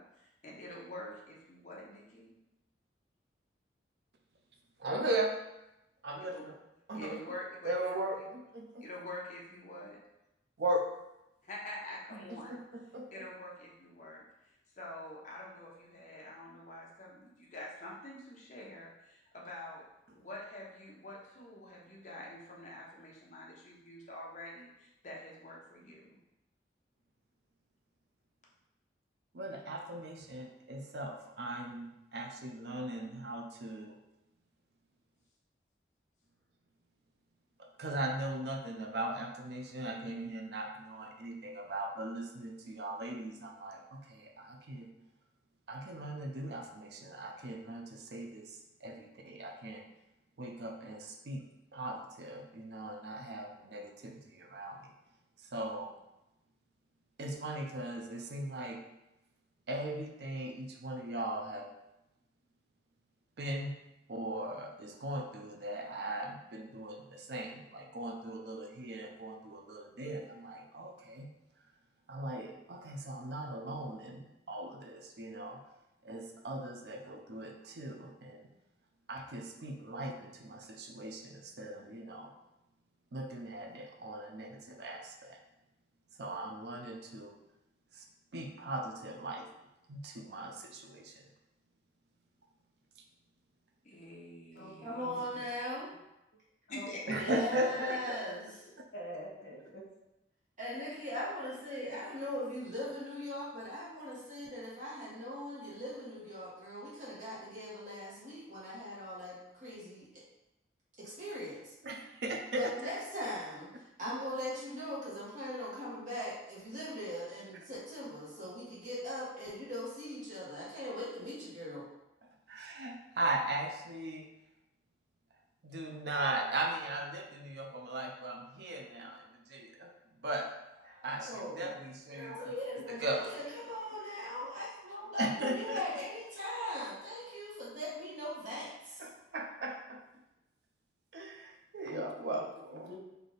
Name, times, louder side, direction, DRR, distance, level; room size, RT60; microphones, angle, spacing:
voice 1, 0.0-2.3 6.3-6.4 6.9-7.9 8.8-10.0 11.4-12.6 13.1-19.8 20.1-26.2 93.8-95.5 96.7-97.2, left 1 dB, 45° left, -3 dB, 0.8 m, -47 dB
voice 2, 4.8-5.4 6.0-6.5 6.9-7.2 7.6-8.8 10.6-10.9 12.5-13.1 29.3-34.0 37.6-44.9 45.7-49.8 50.4-51.4 51.7-54.8 55.5-55.9 57.2-58.8 59.7-61.7 63.4-63.7 64.1-71.3 72.1-75.6 76.0-78.5 79.1-82.3 83.1-85.4 86.2-87.3 87.9-88.0 88.3-89.5 89.9-91.2 97.1-98.2 111.8-113.0 122.5-124.3 125.6-129.9 130.2-130.5 131.0-132.4 132.9-133.4 135.2-135.8 139.0-140.0 141.1-143.0, right 1 dB, 70° right, 3 dB, 0.5 m, -38 dB
voice 3, 94.8-95.9 97.1-98.6 100.6-110.1 111.0-111.7 112.5-121.8 130.8-131.7 132.1-139.1, left 1 dB, 45° right, -6 dB, 1.3 m, -40 dB
voice 4, 97.2-97.7 98.9-99.8 141.9-142.0 142.3-142.4 142.7-143.0, left 1 dB, 80° left, -3 dB, 1.0 m, -46 dB
3.4 x 2.7 x 3.9 m, 0.90 s
head